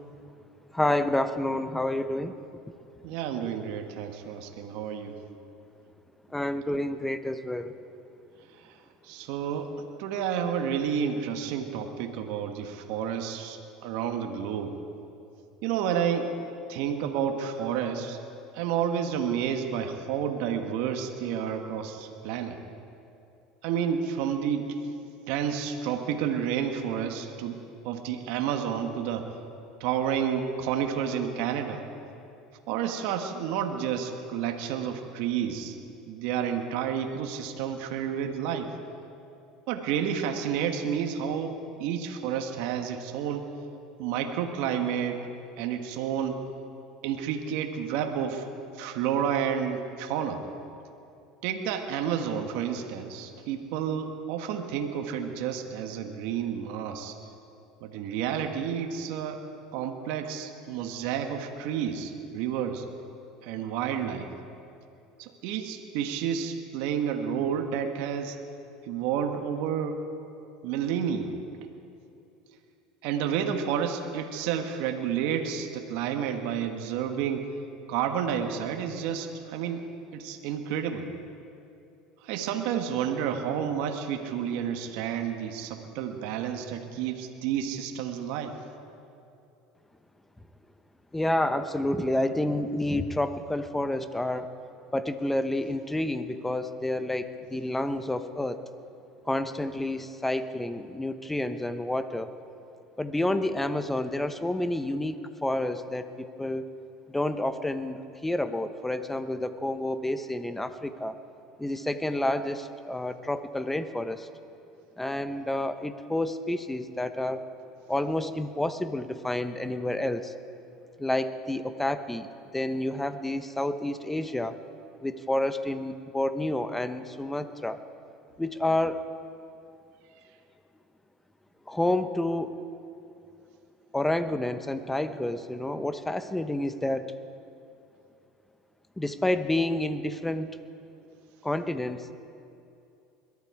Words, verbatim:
Hi, good afternoon. How are you doing? Yeah, I'm doing great. Thanks for asking. How are you? I'm doing great as well. So, today I have a really interesting topic about the forests around the globe. You know, when I think about forests, I'm always amazed by how diverse they are across the planet. I mean, from the dense tropical rainforest to, of the Amazon to the towering conifers in Canada. Forests are not just collections of trees, they are entire ecosystem filled with life. What really fascinates me is how each forest has its own microclimate and its own intricate web of flora and fauna. Take the Amazon, for instance. People often think of it just as a green mass, but in reality, it's a complex mosaic of trees, rivers, and wildlife. So each species playing a role that has evolved over millennia. And the way the forest itself regulates the climate by absorbing carbon dioxide is just, I mean, it's incredible. I sometimes wonder how much we truly understand the subtle balance that keeps these systems alive. Yeah, absolutely. I think the tropical forests are particularly intriguing because they are like the lungs of Earth, constantly cycling nutrients and water. But beyond the Amazon, there are so many unique forests that people don't often hear about. For example, the Congo Basin in Africa is the second largest uh, tropical rainforest, and uh, it hosts species that are almost impossible to find anywhere else, like the okapi. Then you have the Southeast Asia with forest in Borneo and Sumatra, which are home to orangutans and tigers. You know what's fascinating is that despite being in different continents,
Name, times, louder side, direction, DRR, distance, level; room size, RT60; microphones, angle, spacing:
voice 1, 0.7-2.4 6.3-7.7 91.1-94.5 94.9-98.6 99.3-102.3 103.0-106.6 107.1-111.2 111.6-114.3 115.0-117.4 117.9-120.3 121.0-122.3 122.5-124.6 125.0-127.8 128.4-129.0 131.7-132.6 133.9-137.1 139.0-140.6 141.4-142.1, left 1 dB, 10° left, 11 dB, 0.9 m, -29 dB
voice 2, 3.0-5.2 8.6-8.7 9.0-9.7 10.0-14.8 15.6-16.3 16.7-18.2 18.5-22.6 23.6-24.8 25.3-27.6 27.8-29.3 29.8-31.8 32.7-35.8 36.1-38.7 39.7-43.4 44.0-45.3 45.6-46.4 47.0-48.5 48.7-50.4 51.4-57.1 57.8-59.4 59.7-62.8 63.4-64.3 65.2-68.4 68.9-70.0 70.6-71.3 73.0-77.5 77.9-79.9 80.1-81.1 82.2-88.6, right 8 dB, 70° right, 5 dB, 1.3 m, -30 dB
22.0 x 12.0 x 4.8 m, 2.7 s
hypercardioid pair, 85°, 2 cm